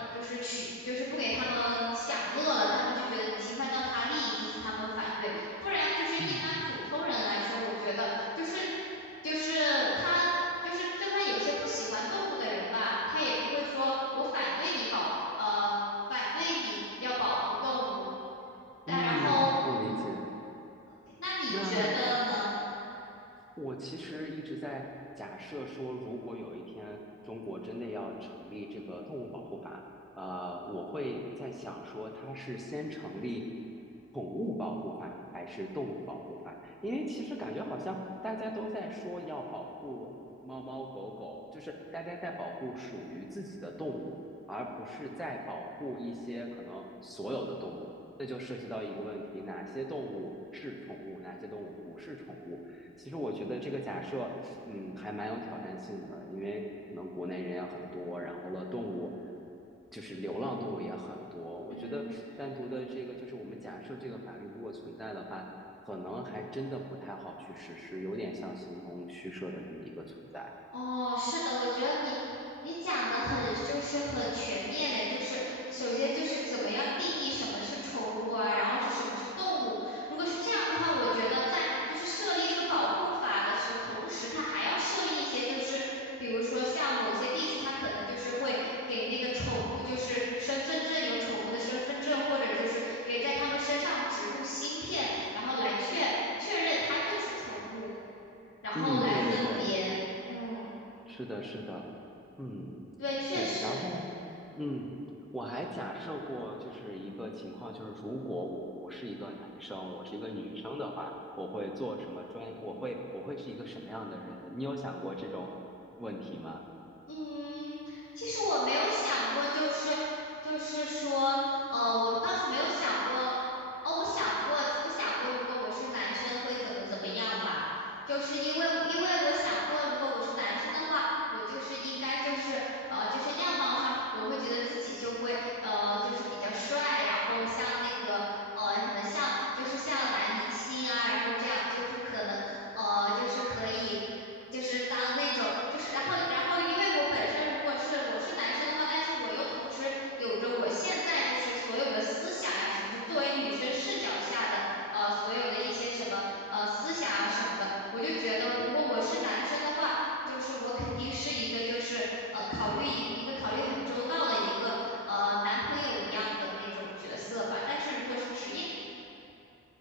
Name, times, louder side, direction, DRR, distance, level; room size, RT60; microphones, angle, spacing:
voice 1, 0.1-8.9 9.2-15.1 15.4-15.8 16.1-18.0 18.9-20.0 21.2-22.5 61.7-62.0 70.7-72.3 72.6-96.1 96.4-97.9 98.6-99.9 100.3-100.7 103.0-103.8 117.1-120.1 120.4-123.3 123.8-127.6 128.1-131.0 131.3-144.2 144.5-168.6, left 1 dB, 70° left, -9 dB, 1.1 m, -32 dB
voice 2, 18.9-20.2 21.5-22.0 23.6-24.9 25.2-27.0 27.2-29.8 30.2-33.4 34.1-40.2 40.4-44.2 44.5-47.9 48.2-56.6 56.9-59.1 59.9-65.5 65.9-70.5 98.7-99.7 101.1-101.9 102.4-102.8 103.3-104.1 104.6-104.9 105.3-115.5 116.0-116.6, equal, ahead, -1 dB, 0.5 m, -39 dB
8.5 x 4.4 x 4.6 m, 2.8 s
head